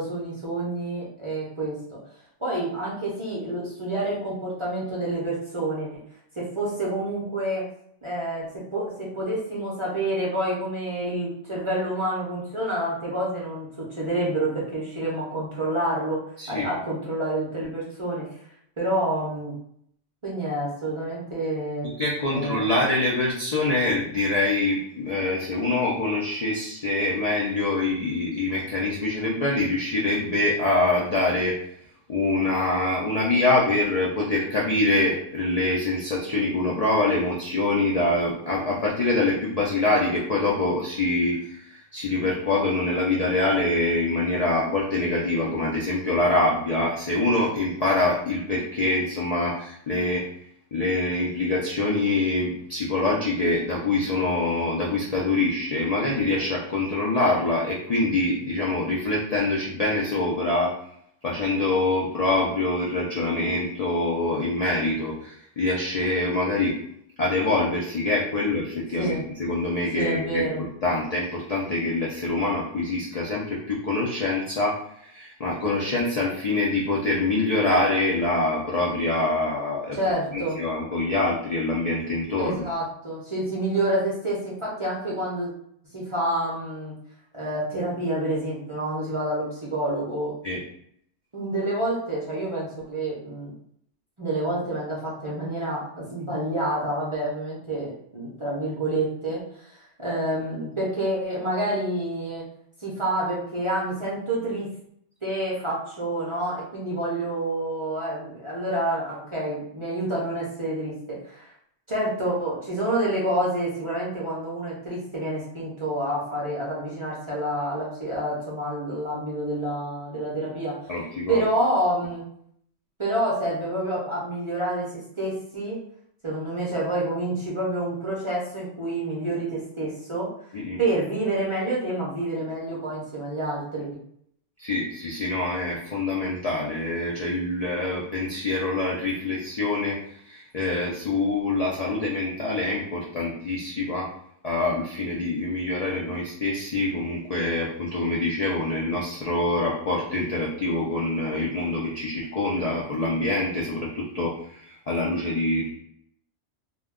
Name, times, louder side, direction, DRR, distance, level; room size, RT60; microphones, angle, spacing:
voice 1, 0.0-1.7 2.4-6.0 6.4-7.7 8.0-16.2 16.5-18.2 18.8-19.5 20.2-21.9 22.3-22.7 69.0-69.2 70.0-70.6 79.9-80.6 82.4-85.5 85.9-86.9 87.3-90.3 91.3-93.5 94.2-102.4 102.8-104.7 105.2-111.5 111.9-120.8 121.3-122.2 123.0-125.8 126.2-130.3 130.8-134.0, right 1 dB, 35° right, -6 dB, 0.6 m, -28 dB
voice 2, 16.4-16.7 22.0-31.6 32.1-50.2 50.7-60.7 61.2-66.8 67.2-69.1 69.4-70.5 70.8-74.8 75.0-80.0 80.3-82.6 90.4-90.6 120.9-121.4 130.5-130.8 134.6-140.0 140.2-144.1 144.4-155.7, left 2 dB, 55° left, -4 dB, 0.4 m, -25 dB
2.1 x 2.1 x 3.5 m, 0.70 s
omnidirectional pair, 1.2 m